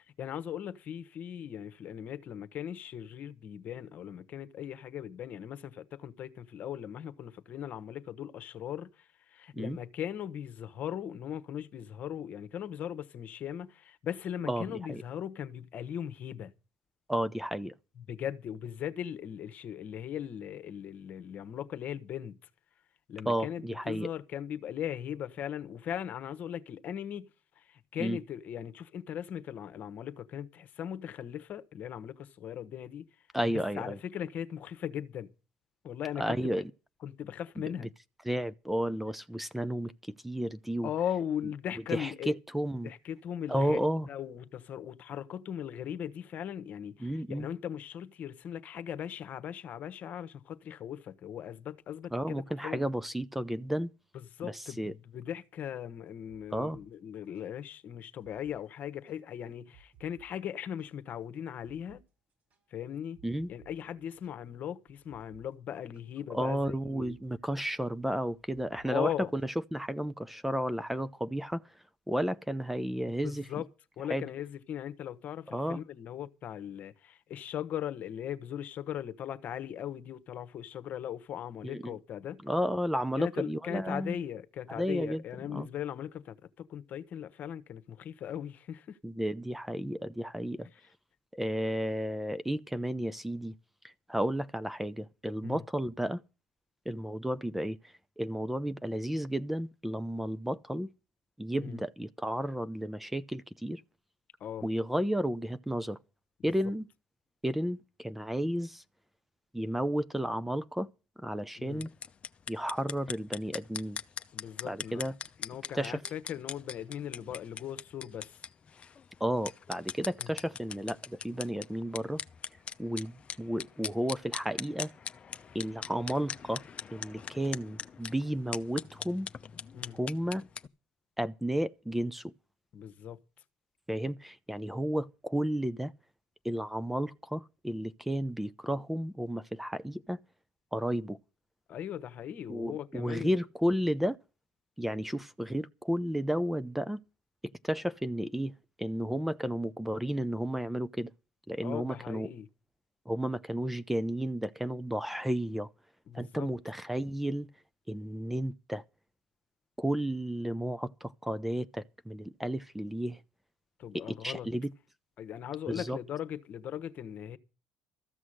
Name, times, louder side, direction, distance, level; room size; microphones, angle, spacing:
voice 1, 0.2-16.5 18.0-22.4 23.1-27.3 27.6-33.1 33.4-35.3 35.8-36.6 37.0-37.9 40.8-42.4 42.8-52.9 54.1-62.0 62.7-63.2 63.5-67.1 68.9-69.3 73.1-73.6 74.0-82.4 83.2-89.0 95.4-95.6 101.6-101.8 104.4-104.7 111.6-111.8 114.3-115.1 115.4-118.4 120.2-120.3 129.7-130.0 132.7-133.2 141.7-143.4 145.1-145.2 151.6-152.5 156.1-156.5 163.8-164.5 165.2-167.4, left 9 dB, 55° left, 1.2 m, -39 dB
voice 2, 14.5-15.0 17.1-17.7 23.2-24.1 28.0-28.2 33.3-34.0 36.2-36.7 37.8-37.9 38.3-40.9 41.9-42.9 43.5-44.1 47.0-47.5 52.1-53.9 54.4-54.9 56.5-56.8 63.2-63.5 66.3-69.4 69.7-71.6 72.1-73.6 74.1-74.3 75.5-75.8 81.6-82.0 82.4-84.2 84.7-85.7 89.0-90.7 91.3-93.5 93.8-96.2 96.9-97.8 98.2-100.9 101.4-103.8 104.6-106.0 106.4-106.9 107.4-108.8 109.5-110.9 111.2-111.9 112.5-114.0 114.6-115.1 115.7-116.0 119.2-122.2 122.8-124.9 125.5-126.6 126.9-129.3 129.9-130.4 131.2-132.3 133.9-135.9 136.4-140.2 140.7-141.2 142.5-144.2 144.8-147.0 147.6-148.5 148.8-151.1 151.5-152.3 153.1-155.7 156.1-157.5 157.9-158.8 159.8-163.2 163.9-164.7 165.7-166.0, equal, 5° right, 0.6 m, -32 dB
sound 1, 55.4-57.5 57.8-57.9 58.2-58.6 58.9-61.2 61.6-62.0 62.3-69.6, right 5 dB, 50° right, 5.2 m, -62 dB
sound 2, 111.7-130.7, left 7 dB, 35° left, 0.7 m, -42 dB
14.0 x 6.1 x 9.9 m
supercardioid pair, 80°, 3 cm